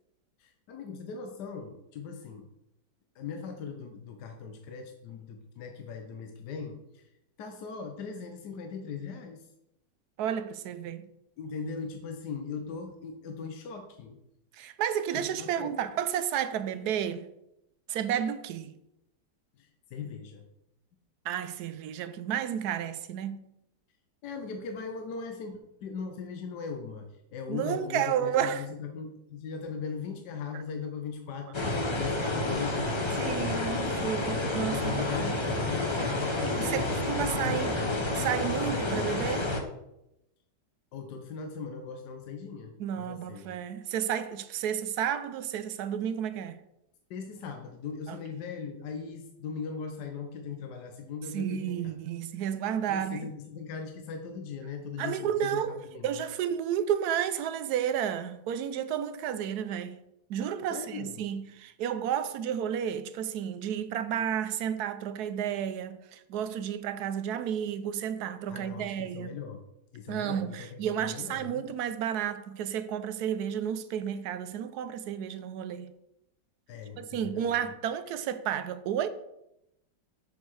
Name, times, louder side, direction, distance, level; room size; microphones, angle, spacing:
voice 1, 0.4-2.5 3.1-7.1 7.4-9.4 11.4-14.2 15.1-15.7 19.6-20.4 24.2-27.1 27.3-33.9 34.6-38.0 40.9-43.5 47.1-51.9 52.9-56.2 60.7-61.2 68.5-69.6 69.9-71.6 76.7-77.6, left 5 dB, 70° left, 1.4 m, -39 dB
voice 2, 10.2-11.1 14.5-17.3 17.9-18.7 21.2-23.4 27.5-28.7 30.5-30.6 33.2-35.4 36.6-37.7 38.2-39.5 42.8-46.6 48.1-48.2 51.3-53.2 55.0-60.0 60.3-69.4 70.1-75.9 77.0-79.1, right 9 dB, 70° right, 1.1 m, -32 dB
sound 1, 31.5-39.6, left 2 dB, 25° left, 0.6 m, -30 dB
7.1 x 6.6 x 4.6 m
omnidirectional pair, 1.9 m